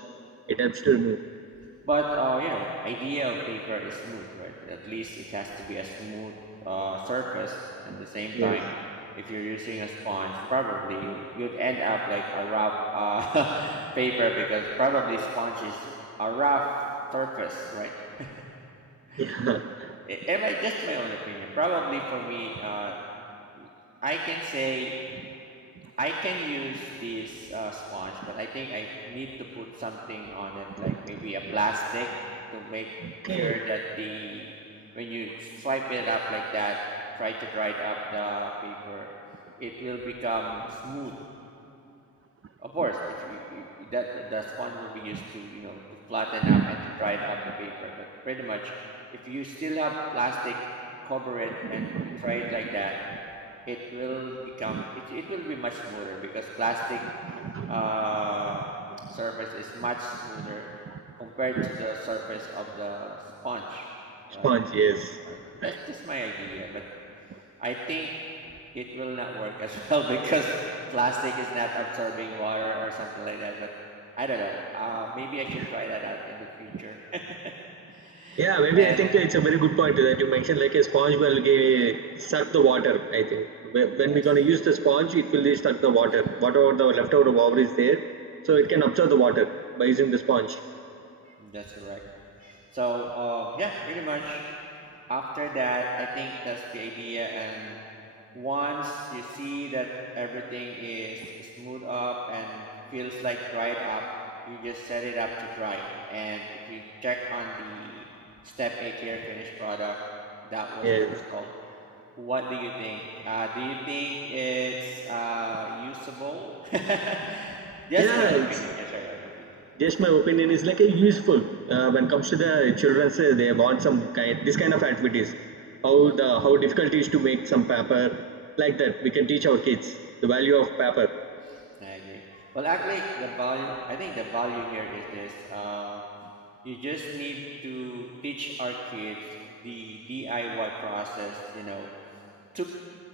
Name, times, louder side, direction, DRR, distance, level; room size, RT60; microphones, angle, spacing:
voice 1, 0.5-1.2 8.3-8.6 19.2-19.9 30.8-31.3 33.0-33.6 45.1-45.2 46.4-46.6 51.6-52.5 54.7-54.8 57.2-57.8 60.4-60.5 61.6-61.7 64.3-65.2 65.6-65.8 75.5-75.7 76.7-76.8 78.4-88.1 88.4-90.6 110.8-111.2 118.0-118.6 119.8-125.3 125.8-128.2 128.6-131.1, right 7 dB, 40° right, 10 dB, 0.7 m, -22 dB
voice 2, 1.8-6.3 6.6-8.7 9.2-15.9 16.2-16.7 17.1-17.9 18.2-18.4 19.1-19.4 20.1-23.0 23.6-23.7 24.0-25.0 26.0-29.3 29.6-32.1 32.5-32.9 33.3-34.5 34.9-36.8 37.2-39.1 39.6-41.1 42.6-45.8 46.1-48.7 49.2-50.5 51.0-51.9 52.2-52.9 53.7-57.0 57.7-58.6 59.1-60.7 61.2-63.9 64.3-64.5 65.3-66.8 67.6-68.1 68.7-73.7 74.2-77.2 77.9-78.4 78.7-79.0 84.0-84.2 91.3-92.0 92.4-94.4 94.7-97.8 98.3-99.9 100.2-104.0 104.5-108.0 108.4-110.0 110.5-111.5 112.2-117.6 117.9-119.6 124.7-124.8 131.8-136.0 136.6-139.3 139.6-141.9 142.5-142.6, right 2 dB, 25° right, 1 dB, 2.4 m, -31 dB
28.0 x 19.0 x 9.1 m, 2.8 s
cardioid pair, 85°, 32 cm